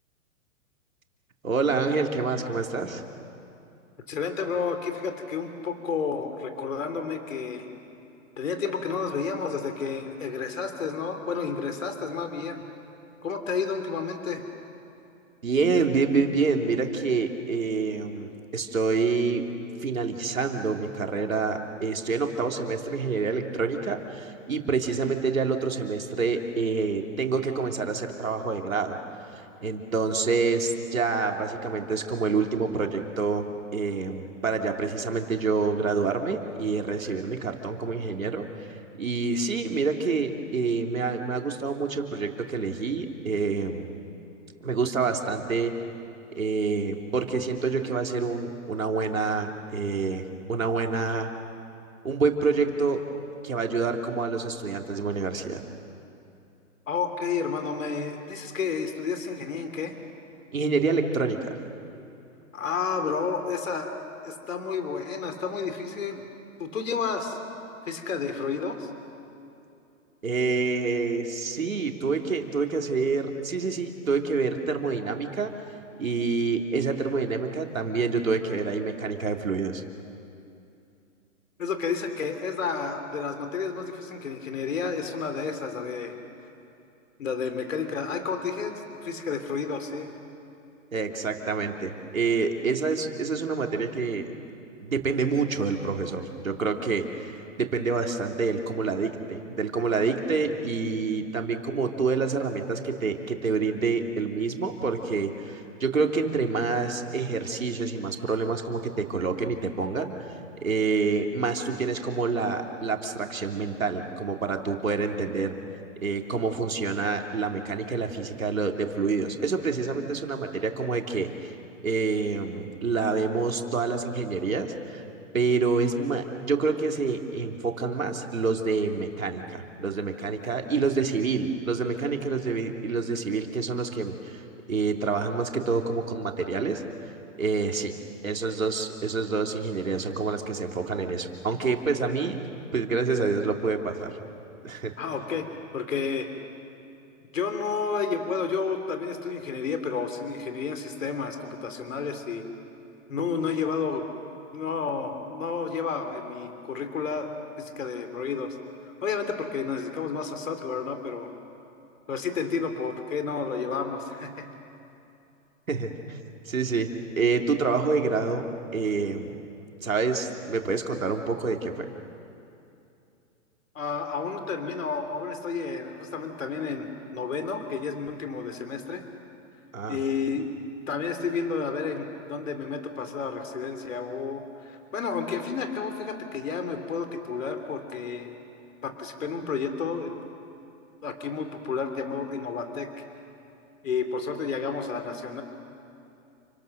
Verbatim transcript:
Hola Ángel, ¿qué más? ¿Cómo estás? Excelente, bro. Aquí fíjate que un poco recordándome que tenía tiempo que no nos veíamos desde que egresaste, ¿no? Bueno, ingresaste más bien. ¿Cómo te ha ido últimamente? Bien, bien, bien, bien. Mira que eh, estoy finalizando mi carrera, eh, estoy en octavo semestre de ingeniería electrónica y precisamente ya el otro semestre eh, tengo que comenzar a hacer trabajo de grado. Entonces ya básicamente es como el último proyecto eh, para ya precisamente yo graduarme y recibir mi cartón como ingeniero. Y sí, mira que eh, me ha, me ha gustado mucho el proyecto que elegí. em, Me gusta bastante eh, porque siento yo que va a ser un, una buena, eh, una buena, un buen proyecto que va a ayudar como a los estudiantes de mi universidad. Ah, ok, hermano, me dices que estudias ingeniería en qué? Ingeniería electrónica. Ah, bro, esa está muy buena, está muy difícil. ¿Tú, tú llevas física de fluidos? Eh, sí, tuve que, tuve que hacer, sí, sí, sí, tuve que ver termodinámica y esa termodinámica también yo tuve que ver ahí mecánica de fluidos. Es lo que dicen que es la de las materias más difíciles que ingeniería, es una de esas, la de, la de mecánica. Ay, ¿cómo te dije? Física de fluidos, sí. Exactamente. Eh, esa es, esa es una materia que depende mucho del profesor. Yo creo que depende bastante del cómo la dicte, del cómo la dicte y también como tú de las herramientas que te, que te brinde el mismo, porque yo creo que entre más ejercicios y más problemas como que te coloquen y te pongan, eh, más tú tienes como la, la abstracción mental, como para tú poder entender eh, cómo funciona la mecánica y la física de, lo- de fluidos. Eso precisamente es una materia como de que eh, la vemos todas las ingenierías, pero es ma- yo creo que se enfocan más los de mecánica, los de mecánica y los de civil, los de mecánica y los de, vi- y los de civil, que son los que eh, trabajan más que todo como con materiales. Eh, sí, esos dos, esos dos ingenierías son como las que se enfocan en eso. Aunque pues a mí, pues gracias a Dios lo pude pasar. Ah, ok, porque yo no, he lle- bueno, yo también estudio ingeniería, pero sí, ingeniería en sistemas computacionales y no, no he llevado, no, no lleva en mi currícula física de ruidos. Obviamente porque necesitamos más software, ¿no? Pero, pero sí te entiendo por qué no lo llevamos. Sí, sí. Eh, tu trabajo de grado, eh, ¿sabes? ¿Me puedes contar un poco de qué fue? Ah, aún no termino, aún estoy en- justamente también en noveno, que ya es mi último de semestre. Ah, Y también estoy viendo a ver en dónde me meto para hacer la residencia o... Bueno, aunque al fin y al cabo, fíjate que ya me puedo titular porque participé en un proyecto eh, aquí muy popular llamado Innovatec y por suerte llegamos a la nacional.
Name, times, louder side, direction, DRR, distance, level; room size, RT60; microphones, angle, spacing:
voice 1, 1.4-3.0 15.4-19.5 19.8-29.0 29.3-43.9 44.6-45.7 46.4-51.3 52.0-53.0 53.4-55.6 60.5-61.6 70.2-75.5 76.0-79.8 90.9-94.3 94.8-110.1 110.6-115.5 116.0-121.5 121.8-125.0 125.3-137.1 137.4-137.9 138.2-142.4 142.7-144.2 144.6-144.9 165.7-166.2 166.5-166.9 167.2-168.4 168.7-169.4 169.8-171.9 179.7-180.0, right 4 dB, 90° right, 3 dB, 2.9 m, -27 dB
voice 2, 4.1-7.7 8.4-12.6 13.2-14.4 56.9-59.9 62.5-66.3 66.6-67.4 67.9-68.9 81.6-86.1 87.2-88.7 89.0-90.1 145.0-145.5 145.7-146.3 147.3-152.4 153.1-154.1 154.5-157.3 157.6-158.6 159.0-161.3 162.1-164.5 173.7-179.0 179.9-180.5 180.9-188.3 188.8-190.1 191.0-192.9 193.8-195.4, left 5 dB, 75° left, 6 dB, 3.1 m, -31 dB
29.0 x 25.5 x 6.6 m, 2.7 s
hypercardioid pair, 130°, 40 cm